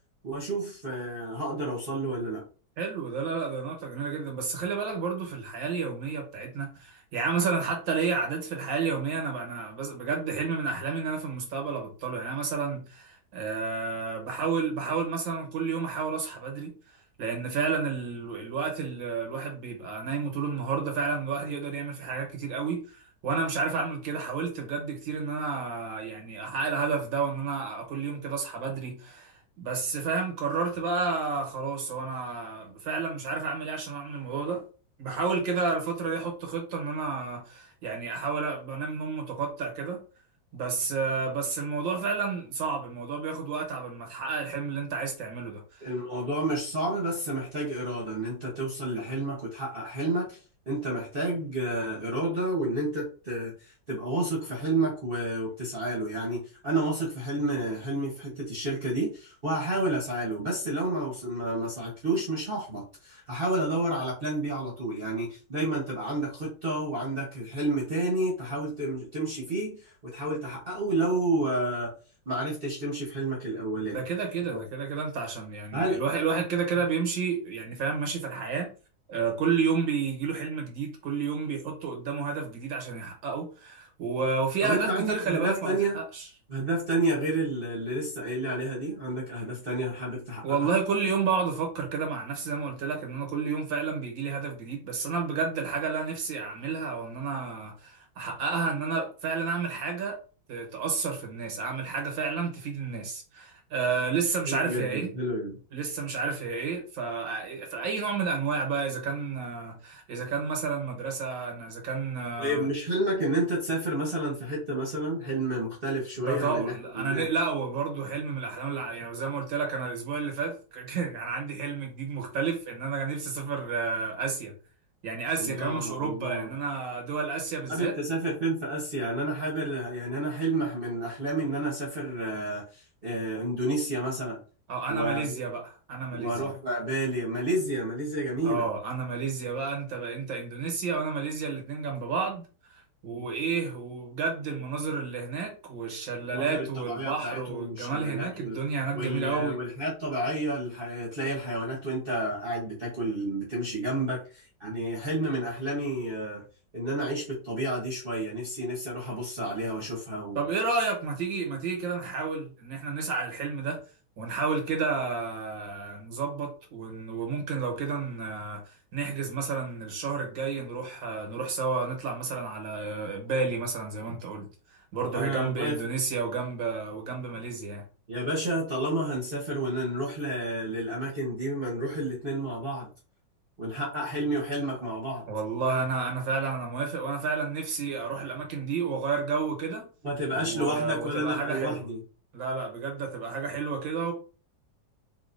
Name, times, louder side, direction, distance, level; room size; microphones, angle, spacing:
voice 1, 0.2-2.4 45.8-50.4 50.7-71.9 72.3-74.0 75.7-76.0 84.6-86.0 86.5-90.8 104.5-105.6 112.4-117.3 125.4-126.5 127.7-134.4 134.9-135.4 136.1-138.7 143.1-143.2 146.3-148.6 148.9-156.4 156.7-160.5 175.1-175.8 178.1-182.9 183.6-185.2 190.0-192.0, right 1 dB, 35° right, 1.1 m, -30 dB
voice 2, 2.8-16.7 17.2-34.6 35.0-40.0 40.5-45.9 73.9-78.7 79.1-86.2 90.4-100.2 100.5-105.1 105.7-112.7 116.2-124.5 125.0-127.9 134.7-136.5 138.4-142.4 142.7-149.6 160.4-163.8 164.2-174.5 174.9-177.8 185.3-189.9 190.3-191.9 192.3-194.1, right 5 dB, 90° right, 2.0 m, -31 dB
4.8 x 2.8 x 2.6 m
omnidirectional pair, 2.0 m